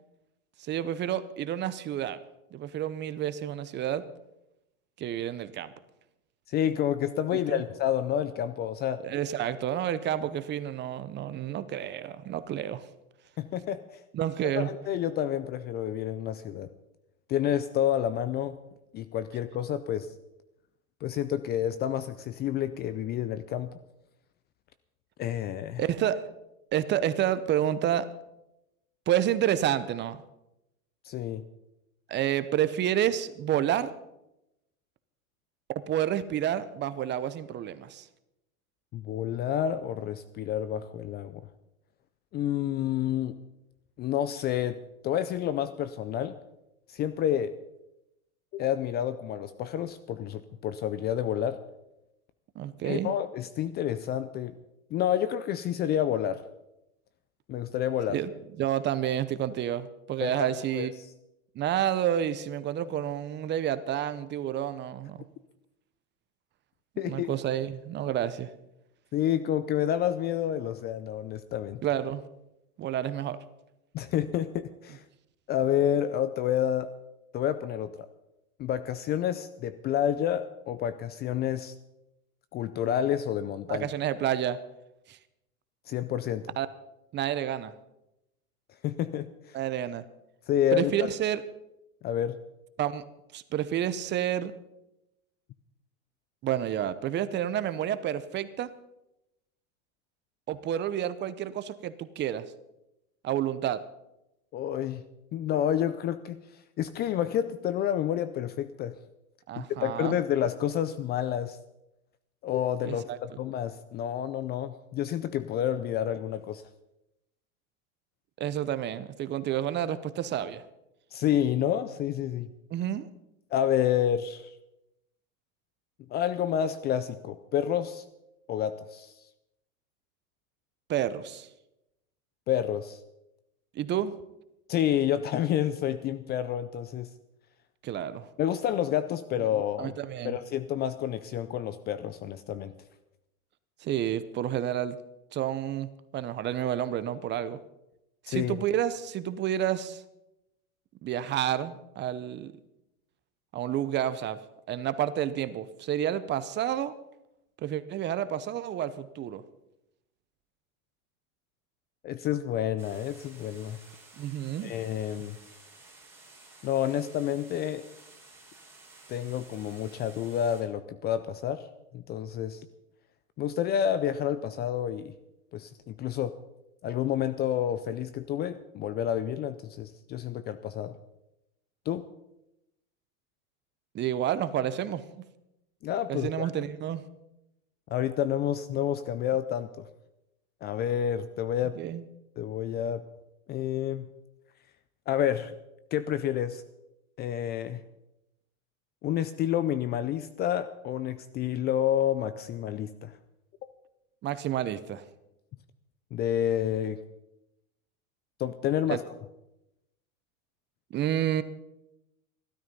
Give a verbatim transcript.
Entonces yo prefiero ir a una ciudad. Yo prefiero mil veces una ciudad que vivir en el campo. Sí, como que está muy ¿Y tú? idealizado, ¿no? El campo, o sea, Exacto, ¿no? El campo, qué fino, no, no, no creo, no creo, no creo. sinceramente yo también prefiero vivir en una ciudad. Tienes todo a la mano y cualquier cosa, pues, pues siento que está más accesible que vivir en el campo. Eh, Esta, esta, esta pregunta puede ser interesante, ¿no? sí. Eh, ¿prefieres volar o poder respirar bajo el agua sin problemas? Volar o respirar bajo el agua. Mm, no sé, te voy a decir lo más personal. Siempre he admirado como a los pájaros por, su- por su habilidad de volar, Ok. pero está interesante. No, yo creo que sí sería volar. Me gustaría Yo, volar. yo también estoy contigo, porque ajá, Entonces, si pues, nado y si me encuentro con un leviatán, un tiburón, no, no, una cosa ahí, no, gracias. sí, como que me da más miedo el océano, honestamente. Claro, volar es mejor. A ver, ahora te voy a, te voy a poner otra. ¿Vacaciones de playa o vacaciones culturales o de montaña? Vacaciones de playa, Cien por ciento. a- nadie le gana, nadie le gana. Sí, a mí ¿Prefieres también. ser, A ver, fam- prefieres ser, bueno, ya, va, ¿prefieres tener una memoria perfecta o poder olvidar cualquier cosa que tú quieras a voluntad? uy, no, yo creo que... Es que imagínate tener una memoria perfecta y que te acuerdes de Ajá, las cosas malas o de los exacto. traumas. No, no, no. Yo siento que poder olvidar alguna cosa. Eso también, estoy contigo, es una respuesta sabia. Sí, ¿no? Sí, sí, sí. Ujú. A ver, algo más clásico. ¿Perros o gatos? Perros. Perros. ¿Y tú? Sí, yo también soy team perro, entonces Claro. me gustan los gatos, A mí pero, pero también. siento más conexión con los perros, honestamente. Sí, por lo general son, bueno, mejor el mismo el hombre, ¿no? Por algo. Si tú Sí, pudieras, si tú pudieras viajar al, a un lugar, o sea, en una parte del tiempo, ¿sería el pasado? ¿Prefieres viajar al pasado o al futuro? esa es buena, esa es buena. Ujú. Em, no, honestamente tengo como mucha duda de lo que pueda pasar, entonces me gustaría viajar al pasado y pues incluso algún momento feliz que tuve, volver a vivirlo, entonces yo siento que al pasado. ¿Tú? Igual nos parecemos. Ah, pues Casi no hemos ya. tenido. Ahorita no hemos, no hemos cambiado tanto. A ver, te voy a, Ok. te voy a, eh, a ver, ¿qué prefieres? Eh, ¿un estilo minimalista o un estilo maximalista? Maximalista. De to- tener más. Eh, mm,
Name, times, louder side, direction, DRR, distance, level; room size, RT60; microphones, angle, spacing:
voice 1, 0.6-2.2 2.5-4.0 5.0-5.7 7.5-7.6 9.0-12.8 14.1-14.7 25.8-26.2 26.7-28.1 29.1-30.2 32.1-33.9 35.9-38.1 52.6-53.1 58.1-58.3 58.6-60.9 61.6-65.2 67.0-68.5 71.8-72.2 72.8-73.4 83.7-84.6 85.1-85.2 86.6-86.7 87.1-87.7 89.5-90.0 90.7-91.4 92.8-93.0 93.3-94.5 96.4-98.7 100.5-102.5 103.2-103.8 109.5-110.2 112.9-113.2 118.4-120.6 122.7-123.1 130.9-131.5 133.8-134.1 137.8-138.3 139.8-140.4 143.8-145.0 145.3-147.6 148.3-150.0 151.0-152.5 153.5-154.4 154.7-156.9 157.6-159.4 164.2-164.7 183.9-185.2 186.1-187.0 191.8-192.0 204.2-205.0 208.9-209.0 210.9-211.4, right 11 dB, 25° right, 14 dB, 0.7 m, -29 dB
voice 2, 6.5-9.0 13.4-13.8 14.4-16.7 17.3-18.6 18.9-20.1 21.0-23.7 25.2-25.8 31.0-31.4 38.9-41.4 42.3-43.4 44.0-44.8 45.0-46.3 46.9-47.5 48.5-51.6 52.8-54.5 54.9-56.4 57.5-58.2 60.2-60.9 67.0-67.3 69.1-71.8 73.9-75.0 75.5-76.9 77.3-77.9 78.6-81.7 82.5-83.9 85.9-86.5 88.8-89.6 90.5-91.1 92.0-92.4 104.5-105.0 105.3-106.4 106.8-108.9 109.6-111.6 112.4-116.6 121.1-122.5 123.5-124.5 126.1-128.0 128.5-129.1 132.5-133.0 134.7-137.1 138.4-140.0 140.2-142.7 148.3-148.6 162.0-163.8 164.6-165.4 166.6-167.8 169.1-171.7 171.9-172.6 173.4-175.1 175.5-176.3 176.8-180.9 181.9-182.0 185.8-186.5 187.9-189.9 190.6-191.8 192.4-193.0 193.5-194.1 195.1-195.5 195.9-196.6 197.2-197.8 199.0-203.1 206.1-207.0 208.4-209.0, left 10 dB, 25° left, 13 dB, 0.5 m, -29 dB
sound 1, 162.8-170.6, right 2 dB, 5° right, 4.6 m, -54 dB
15.5 x 13.0 x 5.3 m, 0.88 s
hypercardioid pair, 120°, 42 cm